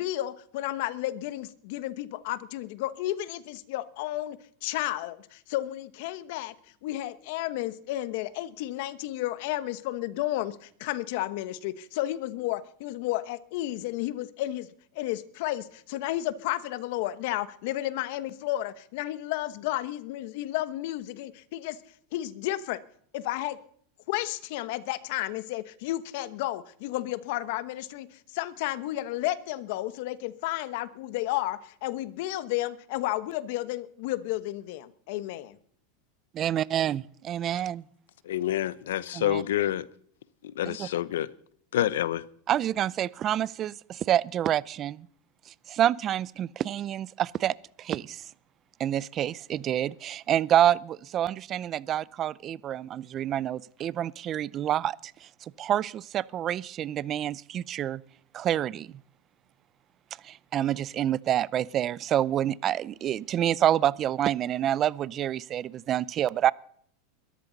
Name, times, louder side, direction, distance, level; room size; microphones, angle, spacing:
voice 1, 0.0-6.5 6.8-14.7 14.9-21.8 22.1-22.8 23.1-23.6 24.1-35.6, left 15 dB, 65° left, 1.1 m, -32 dB
voice 2, 36.3-37.8 39.1-39.4 40.7-40.9 42.5-45.1 45.5-48.2 48.8-55.3 55.6-58.0 58.3-59.0 60.2-66.5, right 11 dB, 35° right, 0.5 m, -28 dB
voice 3, 38.2-39.9 40.4-41.3 41.7-42.2, left 12 dB, 85° left, 0.7 m, -28 dB
22.0 x 13.5 x 4.1 m
supercardioid pair, 115°, 0 cm